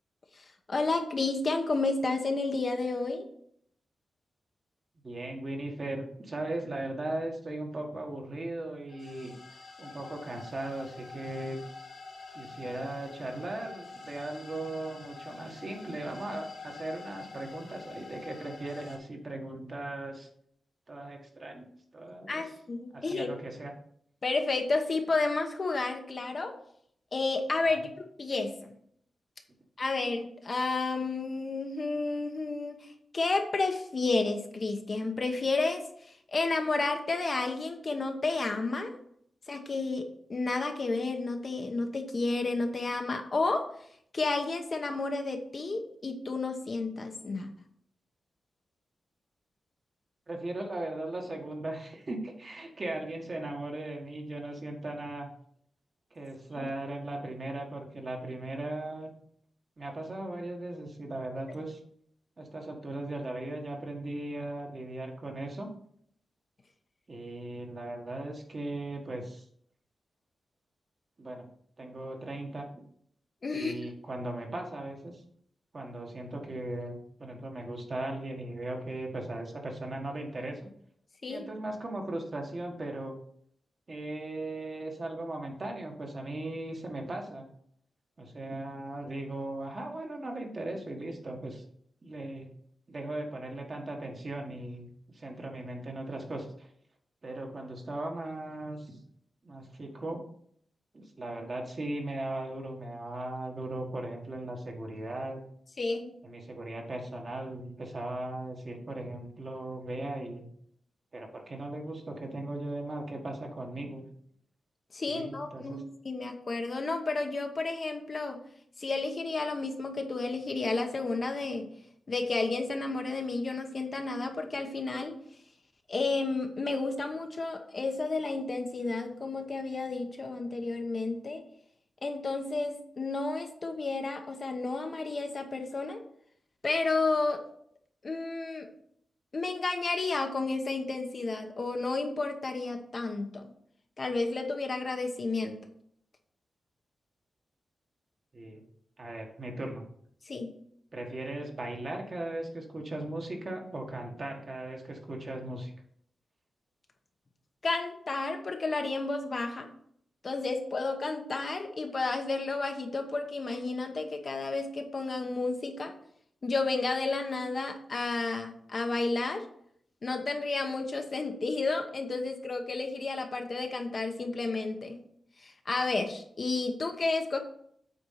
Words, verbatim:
Hola Cristian, ¿cómo estás en el día de hoy? Bien, Winifred, sabes, la verdad estoy un poco aburrido y un poco cansado, así que quisiera charlar de algo mucho más simple. Vamos a hacer unas preguntas ahí de qué prefieres, así preguntas todas extrañas, Ah, todas así a lo sí. que sea. Perfecto, sí podemos jugar, claro. Eh, a ver, yo empiezo. A ver, am, ¿qué prefieres, Cristian? ¿Prefieres enamorarte de alguien que no te ama? O sea, que nada que ver, no te, no te quiere, no te ama. ¿O que alguien se enamore de ti y tú no sientas nada? Prefiero la verdad la segunda, que alguien se enamore de mí, yo no sienta nada que estar en la primera, porque la primera me ha pasado varias veces y la verdad, pues a estas alturas de la vida ya aprendí a lidiar con eso. Y la verdad es que, pues, bueno, tengo treinta y cuando me pasa a veces, cuando siento que, por ejemplo, me gusta alguien y veo que pues a esa persona no le interesa, siento es Sí. más como frustración, pero eh, es algo momentáneo, pues a mí se me pasa. O sea, digo, ajá, bueno, no le intereso y listo, pues le dejo de ponerle tanta atención y centro mi mente en otras cosas. Pero cuando estaba más, más chico, pues, la verdad sí me daba duro, me daba duro, por ejemplo, en la seguridad, Sí. en mi seguridad personal. Empezaba a decir, por ejemplo, vea y, pero ¿por qué no le gusto? ¿Qué tengo yo de mal? ¿Qué pasa conmigo? Sí, Sí, no, entonces, no, sí me acuerdo. No, pero yo, por ejemplo, sí elegiría lo mismo que tú, elegiría la segunda de, de que alguien se enamore de mí y yo no sienta nada, porque al final em, me gusta mucho eso de la intensidad, como te había dicho anteriormente. Entonces, no estuviera, o sea, no amaría a esa persona, pero mm, me engañaría con esa intensidad o no importaría tanto. Tal vez le tuviera agradecimiento. eh, a ver, mi turno. Sí. ¿Prefieres bailar cada vez que escuchas música o cantar cada vez que escuchas música? Cantar porque lo haría en voz baja. Entonces puedo cantar y puedo hacerlo bajito porque imagínate que cada vez que pongan música, yo venga de la nada a, a bailar. No tendría mucho sentido, entonces creo que elegiría la parte de cantar simplemente. A ver, ¿y tú qué escoges?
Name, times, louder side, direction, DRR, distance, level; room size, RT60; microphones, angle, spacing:
voice 1, 0.4-3.2 22.3-23.4 24.2-26.5 27.1-27.9 28.2-28.7 29.8-38.9 39.5-43.6 44.1-47.5 56.6-56.7 73.4-73.7 81.2-81.5 105.8-106.2 114.9-118.4 118.8-121.7 122.1-125.2 125.9-131.4 132.0-136.0 136.6-137.4 138.0-138.7 139.3-143.5 144.0-145.6 150.3-150.5 157.6-159.7 160.2-165.9 166.4-169.4 170.0-175.0 175.4-177.4, left 3 dB, 40° left, 4 dB, 1.0 m, -31 dB
voice 2, 5.0-9.3 9.8-11.6 12.3-20.3 20.9-22.5 22.9-23.7 27.6-27.8 50.3-55.3 56.1-59.1 59.8-61.8 62.4-65.7 67.1-69.4 71.2-71.4 71.8-72.7 73.5-75.2 75.7-80.7 81.3-83.1 83.9-87.5 88.2-91.6 92.0-92.5 92.9-96.7 97.2-99.0 99.4-100.2 100.9-105.4 106.2-110.5 111.1-114.0 115.1-115.8 148.3-148.6 149.0-149.8 150.9-155.7, right 1 dB, 35° right, 2 dB, 1.6 m, -38 dB
sound 1, 8.9-19.0, left 3 dB, 65° left, 2.3 m, -47 dB
8.2 x 4.4 x 5.7 m, 0.66 s
wide cardioid pair, 140°, 0 cm